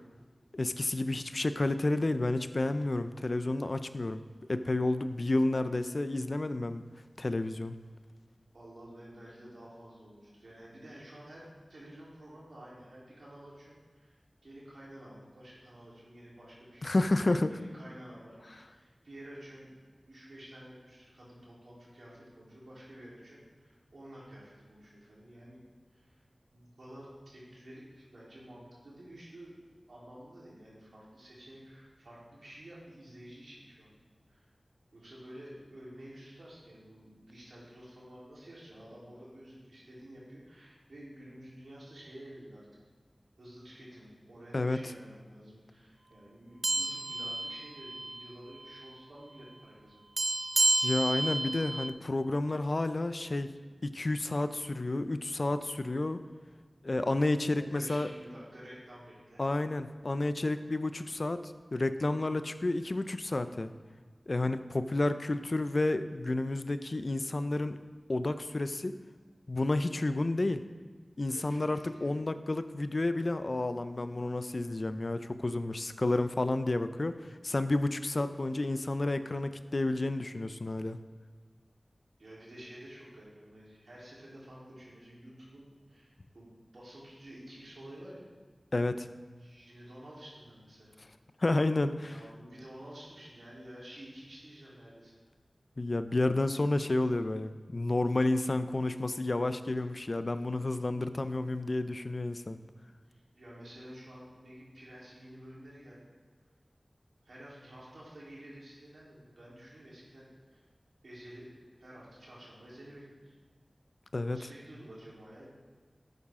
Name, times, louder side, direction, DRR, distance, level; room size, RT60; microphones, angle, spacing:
voice 1, 0.5-4.2 4.5-6.8 7.2-7.7 16.8-17.5 44.5-44.8 50.6-53.5 53.8-56.2 56.8-58.1 59.4-63.7 64.3-67.8 68.1-68.9 69.5-70.6 71.2-81.0 88.7-89.1 91.4-92.1 95.8-102.6 114.1-114.5, left 2 dB, 55° left, 11 dB, 0.5 m, -30 dB
voice 2, 8.5-11.4 11.7-19.8 20.0-25.6 25.9-26.2 26.5-29.6 29.9-34.0 34.3-34.5 34.9-42.7 43.4-50.1 56.7-56.8 57.5-59.5 71.3-72.2 82.2-86.5 86.7-88.3 89.4-91.0 92.0-95.1 103.1-106.1 107.2-110.6 111.0-113.4 114.3-115.5, right 1 dB, 80° right, -6 dB, 3.5 m, -51 dB
sound 1, 46.6-48.3 48.6-48.8 50.2-51.9, right 2 dB, 55° right, 0.4 m, -30 dB
11.5 x 8.9 x 3.7 m, 1.5 s
wide cardioid pair, 50°, 0 cm